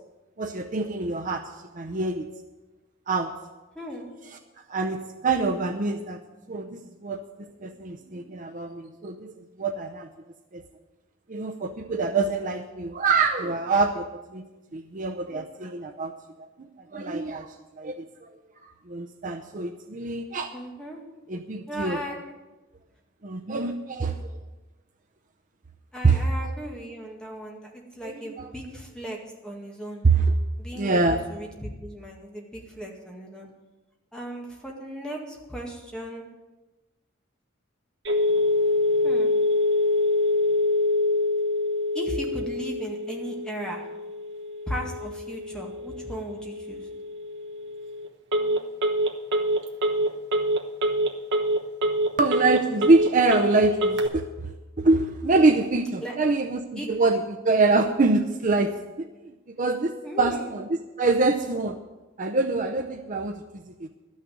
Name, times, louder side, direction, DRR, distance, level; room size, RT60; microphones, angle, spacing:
voice 1, 0.4-1.4 1.7-2.3 3.1-3.3 4.7-6.2 6.5-9.3 9.6-10.1 10.5-10.6 11.3-14.4 14.7-16.1 16.6-18.1 18.9-20.5 21.3-22.0 23.2-24.3 26.0-26.2 28.0-28.5 30.0-30.3 30.8-31.2 52.2-54.2 54.8-58.7 59.0-59.1 59.5-59.9 60.2-60.7 61.0-61.8 62.2-63.9, right 3 dB, 40° right, 5 dB, 0.6 m, -25 dB
voice 2, 3.8-4.1 20.5-21.0 21.7-22.2 25.9-30.0 30.6-33.5 34.1-36.3 39.0-39.3 41.9-43.8 44.7-46.9 56.0-56.1 56.8-56.9 60.0-60.5, equal, 5° left, -1 dB, 1.9 m, -36 dB
Telephone, 38.0-54.1, left 1 dB, 60° right, 1.2 m, -25 dB
12.5 x 6.4 x 9.2 m, 1.1 s
head